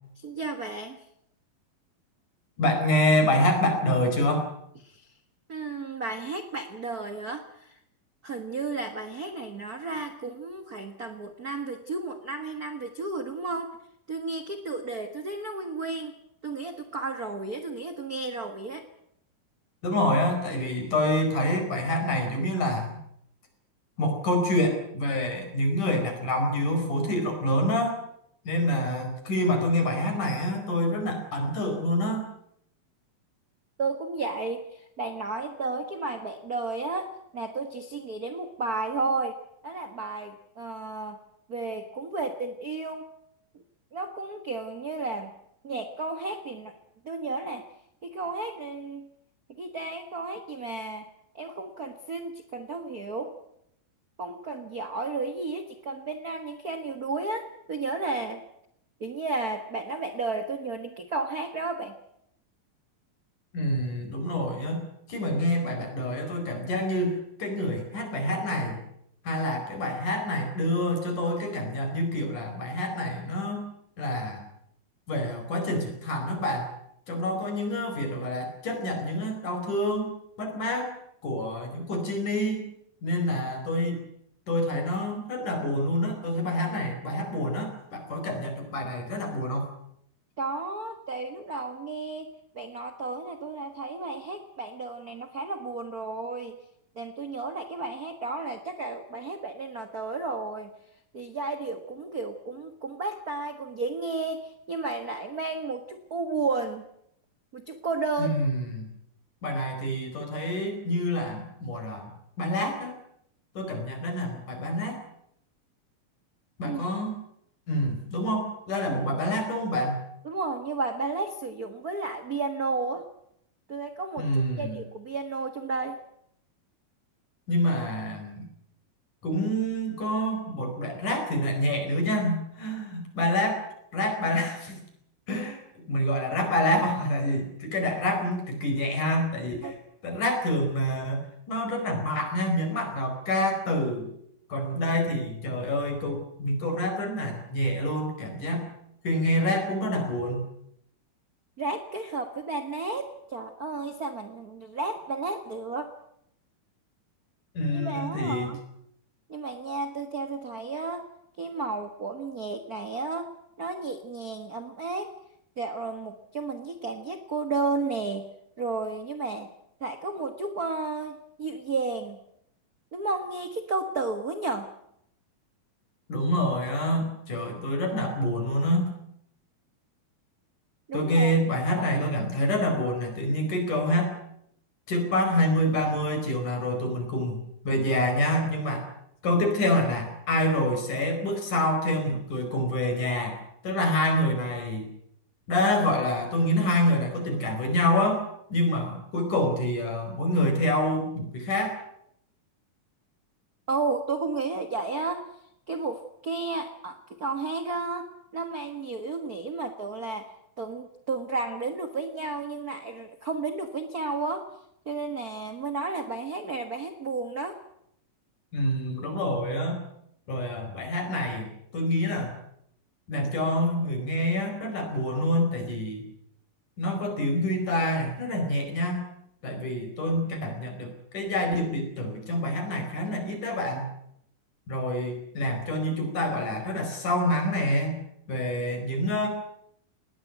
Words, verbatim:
Xin chào bạn. Bạn nghe bài hát Bạn đời chưa? Ừm, bài hát Bạn đời hả? Hình như là bài hát này nó ra cũng khoảng tầm một năm về trước, một năm hai năm về trước rồi đúng không? Tôi nghe cái tựa đề tôi thấy nó quen quen. Tôi nghĩ là tôi coi rồi á, tôi nghĩ là tôi nghe rồi á. Đúng rồi á, tại vì tôi thấy bài hát này giống như là một câu chuyện về những người lạc lõng giữa phố thị rộng lớn á. Nên là khi mà tôi nghe bài hát này á, tôi rất là ấn tượng luôn á. Tôi cũng vậy. Bạn nói tới cái bài Bạn đời á, là tôi chỉ suy nghĩ đến một bài thôi. Đó là bài ờ, về cũng về tình yêu. Nó cũng kiểu như là nhạc câu hát thì nó- tôi nhớ là cái câu hát nên cái ta câu hát gì mà em không cần xinh chỉ cần thấu hiểu, không cần giỏi rồi cái gì á, chỉ cần bên anh những khi anh yếu đuối á. Tôi nhớ là kiểu như là bạn nói Bạn đời là tôi nhớ đến cái câu hát đó bạn. Ừ, đúng rồi á. Khi mà nghe bài Bạn đời á, tôi cảm giác như cái người hát bài hát này hay là cái bài hát này đưa cho tôi cái cảm nhận như kiểu là bài hát này nó là về quá trình trưởng thành các bạn, trong đó có những ờ, việc gọi là chấp nhận những ờ, đau thương mất mát của những cuộc chia ly. Nên là tôi tôi thấy nó rất là buồn luôn á. Tôi thấy bài hát này bài hát buồn á, bạn có cảm nhận được bài này rất là buồn không? Có, tại lúc đầu nghe bạn nói tới này tôi đã thấy bài hát Bạn đời này nó khá là buồn rồi. Làm tôi nhớ lại cái bài hát đó là chắc là bài hát bạn nên nói tới rồi. Thì giai điệu cũng kiểu cũng cũng bắt tai, cũng dễ nghe nhưng mà lại mang một chút u buồn, một chút cô đơn. Ừm, Bài này thì tôi thấy như là một uh, ballad á. Tôi cảm nhận đó là một bài ballad. Bạn Ừ, có Ừm, đúng không, đó là một bài ballad đúng không bạn? đúng rồi, như bài ballad sử dụng với lại piano á. Tôi thấy có một chút giai điệu Ừm, của piano trong đây. nhưng mà cũng có một đoạn rap thì lại nhẹ nữa nha. Ballad, rap ballad, mình gọi là rap ballad không hay là gì thì cái đoạn rap cũng cực kỳ nhẹ ha, tại vì đoạn rap thường là nó rất là mạnh nha, nhấn mạnh vào ca từ. Còn đây thì trời ơi, câu những câu rap rất là nhẹ luôn, cảm giác khi nghe rap cũng rất là buồn. Rap kết hợp với ballad, trời ơi sao mình rap ballad được. nhưng mà Ừm, hả thì nhưng mà nha, tôi theo tôi thấy á, cái màu của âm nhạc này á nó nhẹ nhàng ấm áp, tạo rồi một cho mình cái cảm giác cô đơn nè, rồi nhưng mà lại có một chút ờ, dịu dàng, đúng không? Nghe cái câu từ á nhở. đúng rồi á, trời tôi rất là buồn luôn á. Tôi Đúng rồi. nghe bài hát này tôi cảm thấy rất là buồn này, tự nhiên cái câu hát trước phát hai mươi ba mươi chiều nào rồi tụi mình cùng về nhà nha, nhưng mà câu tiếp theo là, là ai rồi sẽ bước sau theo một người cùng về nhà, tức là hai người này đã gọi là, tôi nghĩ là hai người này có tình cảm với nhau á, nhưng mà cuối cùng thì ờ, mỗi người theo một người khác. Ồ, tôi cũng nghĩ là vậy á. Cái một cái ờ, cái câu hát á nó mang nhiều ý nghĩa mà tưởng là tưởng tưởng rằng đến được với nhau nhưng lại không đến được với nhau á, cho nên là mới nói là bài hát này là bài hát buồn đó. Ừ, đúng rồi á. Rồi ờ, bài hát này tôi nghĩ là làm cho người nghe á, rất là buồn luôn, tại vì nó có tiếng guitar rất là nhẹ nha, tại vì tôi cảm nhận được cái giai điệu điện tử trong bài hát này khá là ít đó bạn, rồi làm cho như chúng ta gọi là rất là sâu lắng nè về những ờ,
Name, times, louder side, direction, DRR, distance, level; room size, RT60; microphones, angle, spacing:
voice 1, 0.2-1.0 4.8-5.1 5.5-7.8 8.2-13.8 14.1-16.1 16.4-18.9 33.8-39.4 39.6-41.2 41.5-43.1 43.9-45.3 45.6-46.8 47.0-47.7 48.0-49.1 49.6-51.1 51.3-53.4 54.2-58.4 59.0-61.9 90.4-96.6 96.9-100.7 101.1-106.8 107.5-108.4 116.6-116.8 118.9-119.0 120.2-123.1 123.7-126.0 139.6-139.8 151.6-155.9 157.7-158.6 159.3-161.1 161.4-163.3 163.6-165.1 165.6-168.3 168.6-169.5 169.8-172.2 172.9-174.7 180.9-181.4 181.8-182.1 203.7-205.3 205.7-214.5 214.8-217.6, right 3 dB, 55° right, 8 dB, 1.0 m, -32 dB
voice 2, 2.6-4.5 19.8-23.0 24.0-28.0 28.4-32.3 63.5-64.8 65.1-68.8 69.2-73.7 74.0-74.4 75.1-76.7 77.1-80.1 80.4-81.0 81.2-82.7 83.0-84.0 84.5-89.7 108.2-108.9 109.4-113.0 113.6-115.0 116.6-117.1 117.7-120.0 124.2-124.8 127.5-128.5 129.2-133.6 133.9-134.8 135.3-135.6 135.9-139.7 140.0-144.1 144.5-148.7 149.0-150.5 157.5-158.5 176.1-178.9 180.9-184.1 184.9-188.9 189.2-194.9 195.5-198.2 198.5-201.8 218.5-219.8 220.3-222.3 223.1-226.0 226.8-229.0 229.4-233.9 234.7-238.0 238.3-239.3, left 1 dB, 55° left, 6 dB, 6.3 m, -27 dB
20.0 x 18.5 x 9.3 m, 0.73 s
omnidirectional pair, 4.2 m